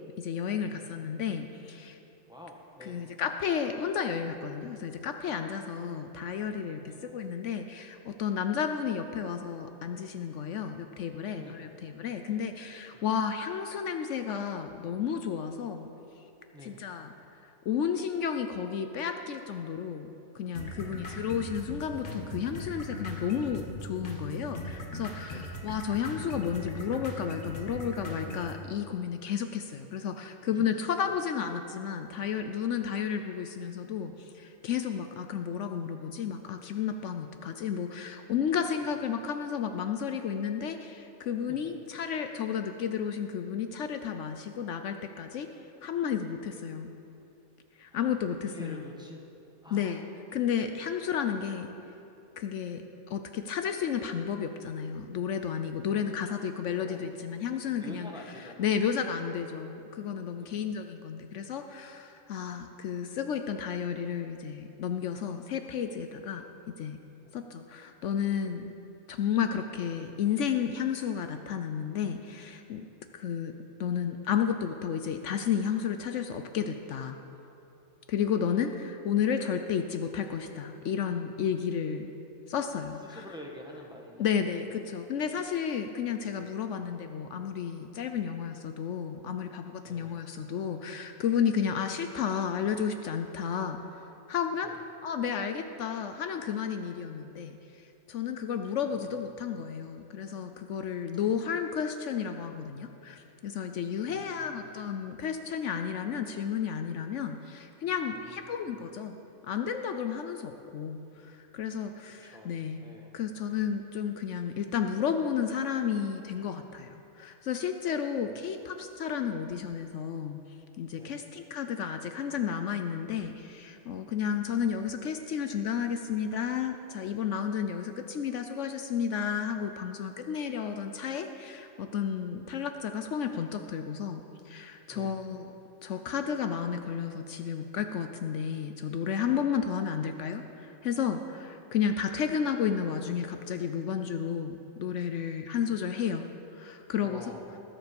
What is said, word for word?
이제 여행을 갔었는데 그 이제 카페 혼자 여행을 갔거든요. 그래서 이제 카페에 앉아서 다이어리를 이렇게 쓰고 있는데 어떤 남자분이 옆에 와서 앉으시는 거예요. 옆 테이블에, 바로 옆 테이블에. 근데 와, 향수 냄새가 너무 좋아서 진짜 온 신경이 거기 빼앗길 정도로 그냥 그분이 들어오시는 순간부터 그 향수 냄새가 그냥 너무 좋은 거예요. 그래서 와, 저 향수가 뭔지 물어볼까 말까 물어볼까 말까 이 고민을 계속했어요. 그래서 그분을 쳐다보지는 않았지만 다이어리, 눈은 다이어리를 보고 있으면서도 계속 막 아 그럼 뭐라고 물어보지? 막 아 기분 나빠하면 어떡하지? 뭐 온갖 생각을 막 하면서 막 망설이고 있는데 그분이 차를, 저보다 늦게 들어오신 그분이 차를 다 마시고 나갈 때까지 한마디도 못했어요. 아무것도 못했어요. 네, 근데 향수라는 게 그게 어떻게 찾을 수 있는 방법이 없잖아요. 노래도 아니고, 노래는 가사도 있고 멜로디도 있지만 향수는 그냥 네, 묘사가 안 되죠. 그거는 너무 개인적인 건데. 그래서 아, 그 쓰고 있던 다이어리를 이제 넘겨서 세 페이지에다가 이제 썼죠. 너는 정말 그렇게 인생 향수가 나타났는데 그 너는 아무것도 못하고 이제 다시는 이 향수를 찾을 수 없게 됐다. 그리고 너는 오늘을 절대 잊지 못할 것이다. 이런 일기를 썼어요. 네네, 그쵸. 근데 사실 그냥 제가 물어봤는데 뭐 아무리 짧은 영어였어도, 아무리 바보 같은 영어였어도 그분이 그냥 아 싫다, 알려주고 싶지 않다 하면 아 네 알겠다 하면 그만인 일이었는데 저는 그걸 물어보지도 못한 거예요. 그래서 그거를 no harm question이라고 하거든요. 그래서 이제 유해한 어떤 퀘스천이 아니라면, 질문이 아니라면 그냥 해보는 거죠. 안 된다 그러면 하는 수 없고. 그래서 네, 그래서 저는 좀 그냥 일단 물어보는 사람이 된 것 같아요. 그래서 실제로 케이팝 스타라는 오디션에서 이제 캐스팅 카드가 아직 한 장 남아있는데 어 그냥 저는 여기서 캐스팅을 중단하겠습니다. 자, 이번 라운드는 여기서 끝입니다. 수고하셨습니다 하고 방송을 끝내려던 차에 어떤 탈락자가 손을 번쩍 들고서 저, 저 카드가 마음에 걸려서 집에 못 갈 것 같은데 저 노래 한 번만 더 하면 안 될까요? 해서 그냥 다 퇴근하고 있는 와중에 갑자기 무반주로 노래를 한 소절 해요. 그러고서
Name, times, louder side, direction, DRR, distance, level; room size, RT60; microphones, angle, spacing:
voice 1, 0.2-2.0 2.8-15.9 16.6-17.1 17.4-20.1 20.3-45.5 45.8-46.9 47.8-48.8 49.7-50.1 50.3-51.7 52.4-52.8 53.1-58.1 58.6-67.0 67.3-68.7 69.1-72.9 73.1-73.5 73.8-77.2 78.1-82.1 82.5-83.2 84.2-94.7 95.0-109.2 109.4-112.8 113.1-120.4 120.8-135.5 135.8-147.4, left 7 dB, 70° left, 7 dB, 0.9 m, -32 dB
voice 2, 2.3-3.1 6.8-7.0 11.4-11.7 12.3-12.4 12.9-13.0 16.5-16.8 20.8-21.3 25.3-25.4 30.5-30.7 32.8-32.9 38.4-38.5 41.5-41.8 47.9-48.1 48.5-49.2 49.6-50.1 56.5-57.2 57.8-58.7 60.4-60.7 67.2-67.3 78.4-78.5 83.1-84.3 89.8-90.2 91.5-91.6 94.6-94.8 104.1-104.6 108.1-108.8 112.0-113.1 115.7-116.0 118.3-118.8 120.9-121.2 134.9-135.1 147.0-147.5, equal, 5° right, -1 dB, 1.3 m, -48 dB
sound 1, 20.5-28.5, left 1 dB, 45° left, 1.2 m, -39 dB
19.5 x 7.3 x 5.2 m, 2.8 s
omnidirectional pair, 1.3 m